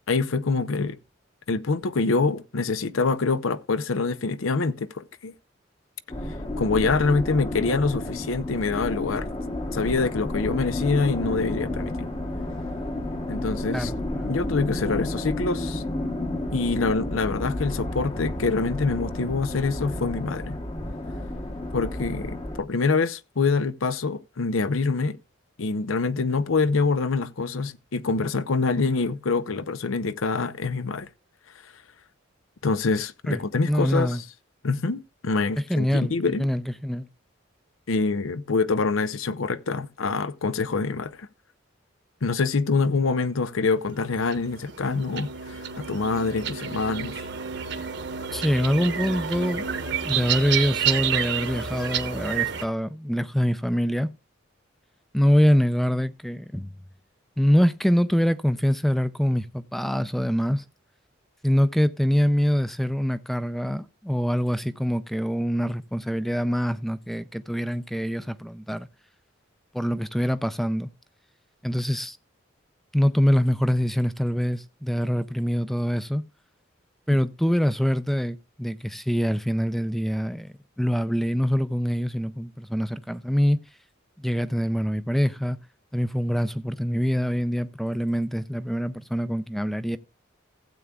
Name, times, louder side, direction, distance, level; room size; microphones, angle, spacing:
voice 1, 0.1-1.0 1.5-5.3 6.6-9.3 9.7-12.1 13.3-13.9 14.2-15.8 16.5-20.6 21.7-25.2 25.6-31.1 32.6-34.2 34.6-36.5 37.9-41.3 42.2-47.2 77.1-77.2, left 4 dB, 85° left, 0.7 m, -25 dB
sound 1, 6.1-22.6, left 1 dB, 30° left, 1.0 m, -31 dB
voice 2, 13.7-14.3 33.3-33.4 33.6-34.2 35.7-36.1 36.4-37.1 48.3-49.7 50.0-54.1 55.1-56.7 57.4-60.6 61.4-68.9 69.7-70.9 71.6-72.2 72.9-76.2 77.1-83.6 84.2-85.6 85.9-90.0, equal, ahead, 0.4 m, -24 dB
sound 2, 44.0-52.6, right 8 dB, 60° right, 1.1 m, -29 dB
16.0 x 8.2 x 2.4 m
head